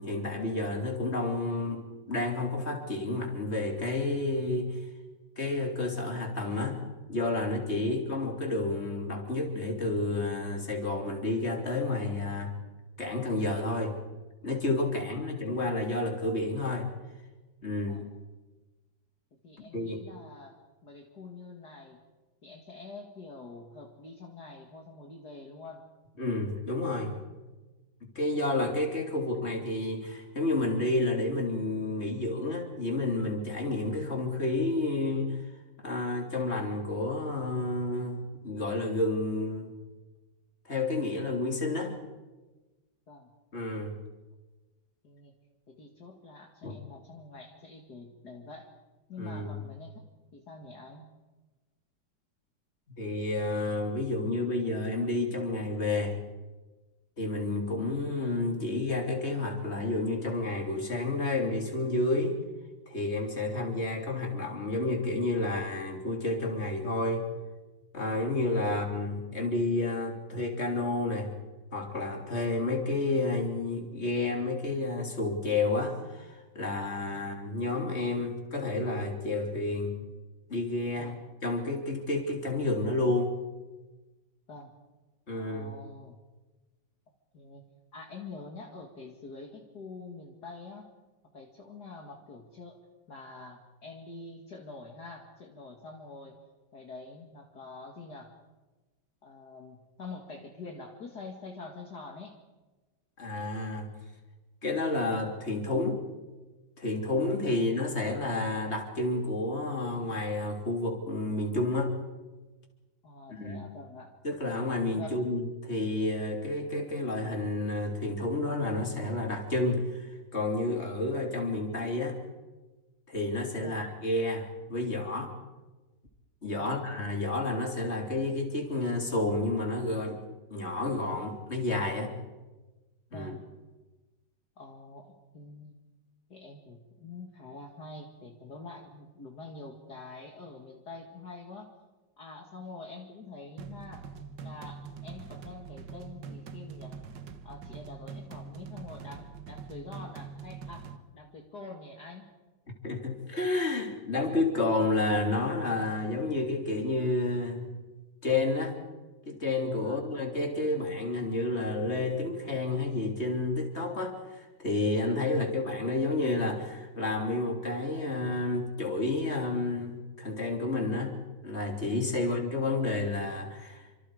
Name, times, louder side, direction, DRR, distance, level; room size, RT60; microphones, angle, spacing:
voice 1, 0.0-4.8 5.4-6.8 7.1-12.5 13.0-14.0 14.4-16.9 17.6-18.0 19.7-20.0 26.2-27.2 28.0-35.4 35.8-39.7 40.7-41.9 43.5-44.0 46.6-46.8 49.2-49.6 53.0-56.2 57.2-62.4 62.9-67.2 67.9-71.3 71.7-80.0 80.5-81.1 81.4-83.3 85.3-85.7 103.2-103.9 104.6-106.0 106.8-111.9 113.3-113.6 114.2-120.1 120.3-122.2 123.1-125.3 126.4-130.2 130.5-132.1 133.1-133.3 152.8-157.7 158.2-158.7 159.3-171.1 171.4-173.8, left 2 dB, 35° left, 2 dB, 3.6 m, -30 dB
voice 2, 14.9-15.3 17.8-18.1 19.4-22.0 22.4-25.8 43.1-43.3 45.0-45.4 45.7-48.7 49.1-50.0 50.3-51.1 68.6-68.8 77.1-77.3 81.0-81.2 84.5-84.7 85.3-86.2 87.3-87.6 87.9-90.9 91.3-92.8 93.1-96.4 96.7-98.4 99.2-102.4 107.5-107.6 113.0-114.1 114.9-115.2 123.6-123.9 126.5-126.8 133.1-133.4 134.6-135.7 136.3-141.7 142.2-144.1 144.4-147.0 147.4-152.3 159.8-160.1 165.2-165.4 172.2-172.3, left 3 dB, 55° left, 1 dB, 2.7 m, -46 dB
sound 1, 143.6-151.0, right 5 dB, 65° right, 1.8 m, -43 dB
29.5 x 26.0 x 5.0 m, 1.2 s
omnidirectional pair, 2.1 m